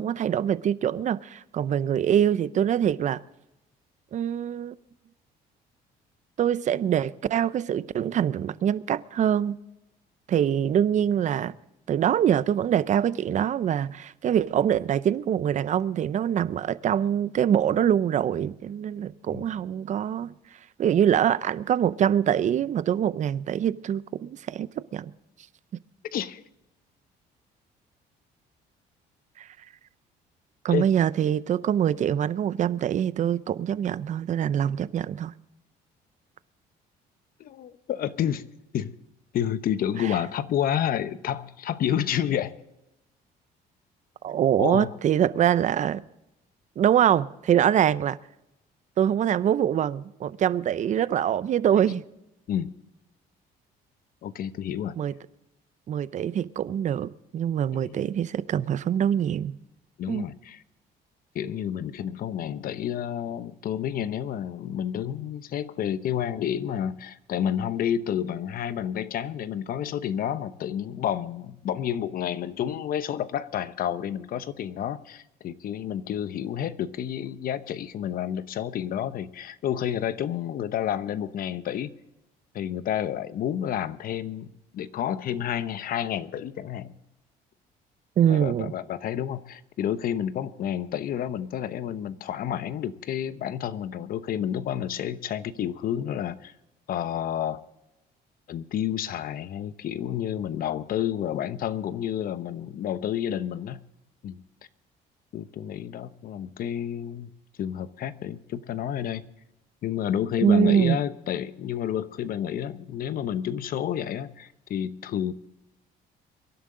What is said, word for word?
có thay đổi về tiêu chuẩn đâu. Còn về người yêu thì tôi nói thiệt là um, tôi sẽ đề cao cái sự trưởng thành về mặt nhân cách hơn. Thì đương nhiên là từ đó giờ tôi vẫn đề cao cái chuyện đó. Và cái việc ổn định tài chính của một người đàn ông thì nó nằm ở trong cái bộ đó luôn rồi, cho nên là cũng không có, ví dụ như lỡ ảnh có một trăm tỷ mà tôi có một ngàn tỷ thì tôi cũng sẽ chấp nhận. Còn bây giờ thì tôi có mười triệu mà anh có một trăm tỷ thì tôi cũng chấp nhận thôi, tôi đành lòng chấp nhận thôi. tiêu, tiêu, tiêu, tiêu chuẩn của bà thấp quá, thấp thấp dữ chưa vậy? Ủa thì thật ra là đúng không? Thì rõ ràng là tôi không có tham vốn vụ bần, một trăm tỷ rất là ổn với tôi. Ừ. Ok, tôi hiểu rồi. mười, mười tỷ thì cũng được, nhưng mà mười tỷ thì sẽ cần phải phấn đấu nhiều. Đúng rồi. Kiểu như mình khi mình có một ngàn tỷ đó, tôi biết nha, nếu mà mình đứng xét về cái quan điểm mà tại mình không đi từ bằng hai bàn tay trắng để mình có cái số tiền đó, mà tự nhiên bỗng bỗng nhiên một ngày mình trúng với số độc đắc toàn cầu để mình có số tiền đó, thì kiểu như mình chưa hiểu hết được cái giá trị khi mình làm được số tiền đó, thì đôi khi người ta trúng, người ta làm lên một ngàn tỷ thì người ta lại muốn làm thêm để có thêm hai hai ngàn tỷ chẳng hạn. Ừ. Bà, bà, bà, bà thấy đúng không? Thì đôi khi mình có một ngàn tỷ rồi đó, mình có thể mình mình thỏa mãn được cái bản thân mình rồi, đôi khi mình lúc đó mình sẽ sang cái chiều hướng đó là uh, mình tiêu xài, hay kiểu như mình đầu tư vào bản thân cũng như là mình đầu tư gia đình mình đó. Ừ. Tôi, tôi nghĩ đó cũng là một cái trường hợp khác để chúng ta nói ở đây. Nhưng mà đôi khi bà Ừ. nghĩ á, tại nhưng mà đôi khi bà nghĩ á, nếu mà mình trúng số vậy á thì thường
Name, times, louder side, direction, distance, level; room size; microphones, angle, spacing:
voice 1, 0.0-3.2 4.1-4.7 6.4-9.6 10.3-11.5 11.9-20.3 20.8-25.1 29.4-29.5 30.6-35.3 40.0-40.1 44.2-46.0 46.8-48.2 49.0-52.0 55.0-55.1 55.9-59.6 60.1-60.3 88.2-88.7 110.4-111.0, right 9 dB, 45° right, 0.6 m, -24 dB
voice 2, 26.1-26.4 30.7-30.9 37.4-38.5 38.7-38.9 39.3-42.5 44.6-44.9 52.5-52.7 54.2-55.0 57.9-58.0 60.0-60.6 61.3-81.9 82.5-86.9 88.3-96.5 96.9-97.6 98.5-103.8 104.2-104.4 105.3-107.3 107.6-109.2 109.8-115.3, left 10 dB, 60° left, 0.9 m, -30 dB
24.0 x 11.0 x 3.8 m
cardioid pair, 110°, 17 cm